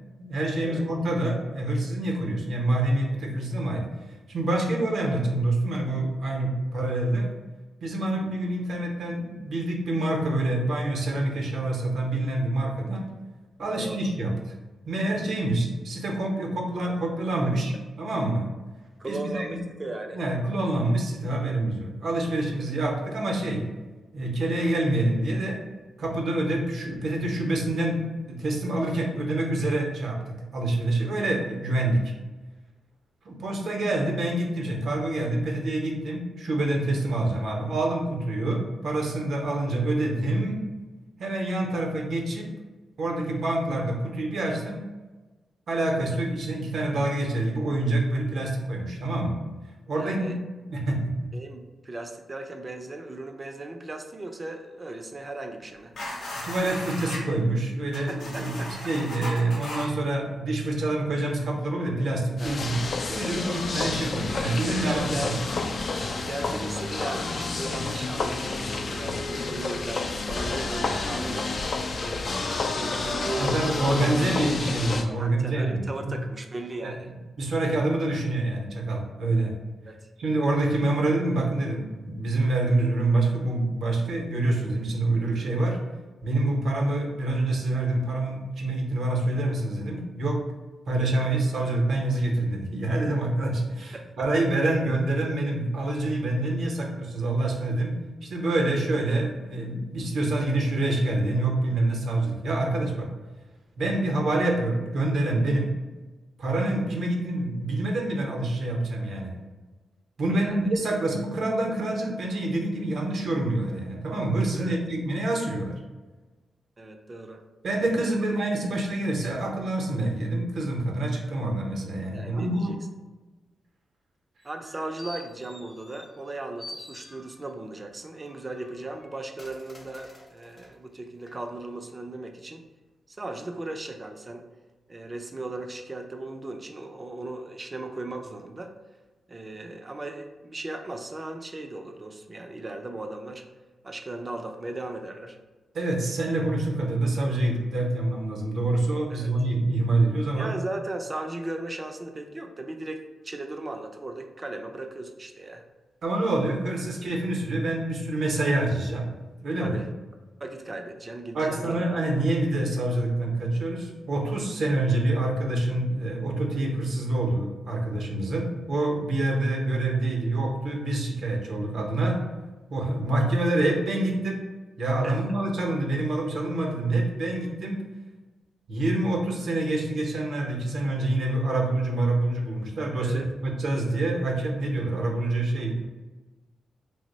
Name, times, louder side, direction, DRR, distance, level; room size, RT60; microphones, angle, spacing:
voice 1, 0.2-3.9 4.3-7.3 7.8-13.1 13.6-14.3 14.9-18.5 19.0-19.6 20.1-23.7 24.1-25.6 26.0-28.0 28.3-32.0 33.2-40.6 41.2-42.4 43.0-44.8 45.7-49.4 49.9-50.4 50.7-51.3 56.4-62.8 63.1-65.4 73.4-76.2 76.8-76.9 77.4-79.5 80.2-85.8 86.2-90.4 90.9-97.9 98.2-103.1 103.8-105.7 106.4-109.4 110.2-115.7 117.6-122.8 145.7-150.5 156.0-159.1 159.4-159.8 161.3-172.2 172.7-174.4 174.8-177.8 178.7-185.8, right 2 dB, 70° right, 1 dB, 0.7 m, -26 dB
voice 2, 13.7-14.0 19.0-20.2 50.0-50.4 51.3-55.9 58.1-58.7 62.4-62.7 64.8-65.4 66.0-71.5 72.0-73.5 75.2-77.1 79.9-80.1 93.9-94.1 110.3-110.7 114.6-114.8 116.8-117.4 122.1-122.8 124.4-132.6 133.1-134.5 134.9-138.7 139.3-143.4 143.8-145.4 149.1-149.3 150.4-155.6 159.6-159.9 160.4-161.8 175.0-175.2 183.0-183.3, right 2 dB, 35° right, 4 dB, 0.4 m, -37 dB
sound 1, 56.0-57.2 57.9-59.9, left 1 dB, 80° left, 0.8 m, -36 dB
sound 2, 62.4-75.1, left 3 dB, 55° left, 0.3 m, -30 dB
Squeaky Metal Door, 124.4-126.3 126.6-127.6 128.1-130.7 131.2-131.3, left 1 dB, 30° left, 0.8 m, -46 dB
2.8 x 2.0 x 3.9 m, 1.2 s
cardioid pair, 65°, 0 cm